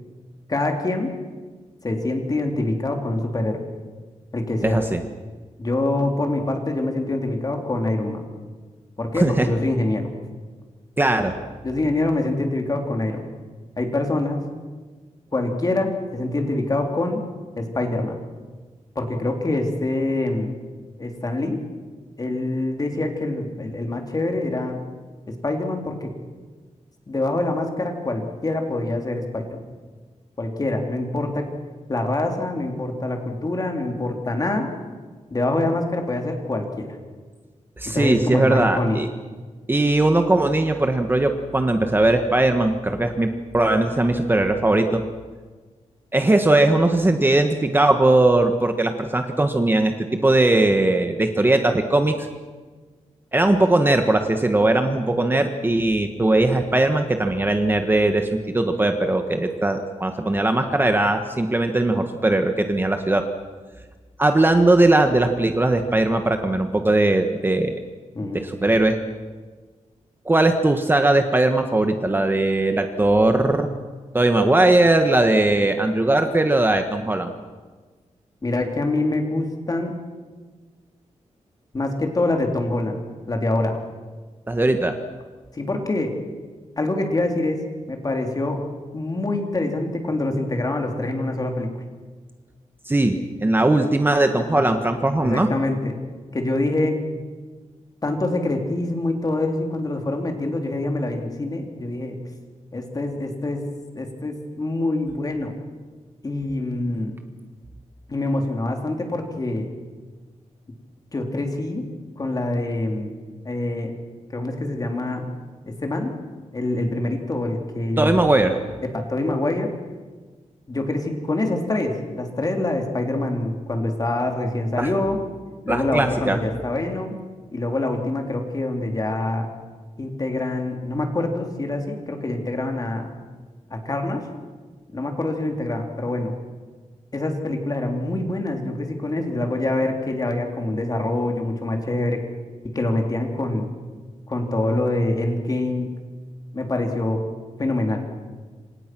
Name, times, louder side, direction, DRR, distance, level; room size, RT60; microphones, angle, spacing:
voice 1, 0.5-1.2 1.8-3.7 4.3-4.9 5.6-8.2 9.0-10.1 11.6-13.3 13.8-14.4 15.3-17.2 17.5-18.2 18.9-20.5 21.0-21.6 22.2-24.8 25.4-26.1 27.1-29.6 30.4-31.5 31.9-34.7 35.3-37.0 37.9-39.0 68.1-68.4 78.4-79.9 81.7-83.0 83.3-83.8 85.5-86.1 86.8-87.6 87.9-88.6 88.9-91.7 94.4-94.5 95.2-96.0 96.3-97.0 98.0-102.2 102.7-103.6 103.9-105.5 106.2-107.2 108.1-109.7 111.1-111.8 112.2-113.1 113.4-113.9 114.3-115.2 115.6-116.1 116.5-118.2 118.9-119.7 120.7-125.2 125.6-127.2 127.5-129.5 130.0-133.1 133.7-134.2 134.9-136.3 137.1-142.2 142.7-143.7 144.3-145.9 146.5-147.2 147.6-148.1, left 2 dB, 30° left, 3 dB, 3.4 m, -25 dB
voice 2, 4.6-5.0 9.2-9.5 11.0-11.3 37.8-39.1 39.7-45.0 46.1-49.9 50.2-52.3 53.3-63.2 64.2-67.7 68.3-69.0 70.2-73.7 74.1-77.3 84.5-85.0 92.9-95.5 118.0-118.6 124.8-124.9 125.7-126.4, right 2 dB, 15° right, 6 dB, 1.3 m, -19 dB
27.5 x 26.0 x 6.1 m, 1.4 s
wide cardioid pair, 160°, 13 cm